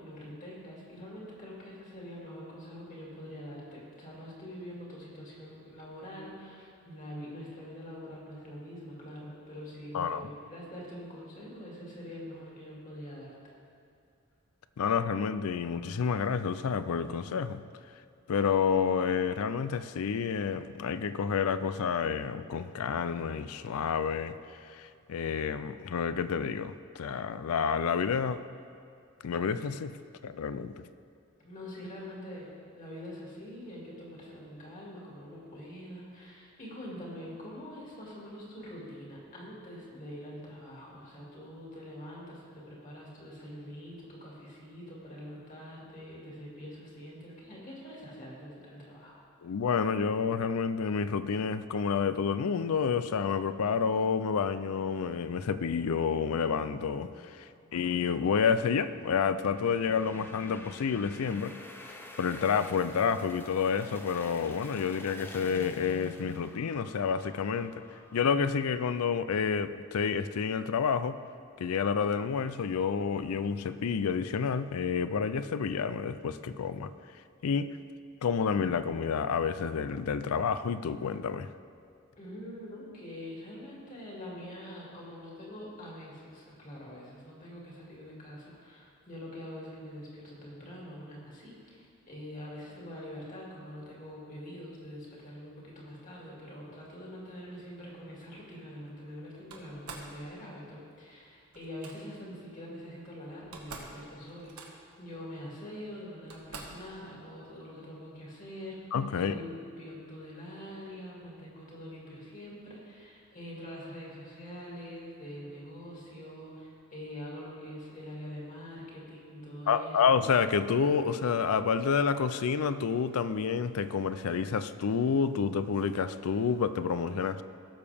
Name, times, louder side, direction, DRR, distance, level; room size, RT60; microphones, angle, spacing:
voice 1, 0.0-13.3 31.4-49.2 82.2-108.8 109.1-120.2, equal, 35° left, -4 dB, 2.3 m, -44 dB
voice 2, 9.9-10.3 14.8-17.6 18.3-24.4 24.7-28.4 29.2-30.0 30.2-30.7 49.4-61.5 62.2-67.7 68.1-71.2 71.6-76.9 77.4-77.8 78.2-81.5 108.9-109.4 119.7-127.4, left 6 dB, 80° left, 13 dB, 0.4 m, -29 dB
sound 1, 58.7-68.5, left 1 dB, 10° left, 0.5 m, -49 dB
Slam, 99.5-100.2 101.5-102.0 103.0-103.1 103.4-104.0 104.3-105.0 105.7-105.8 106.3-106.9, right 4 dB, 80° right, 1.3 m, -46 dB
17.5 x 6.8 x 3.5 m, 2.4 s
head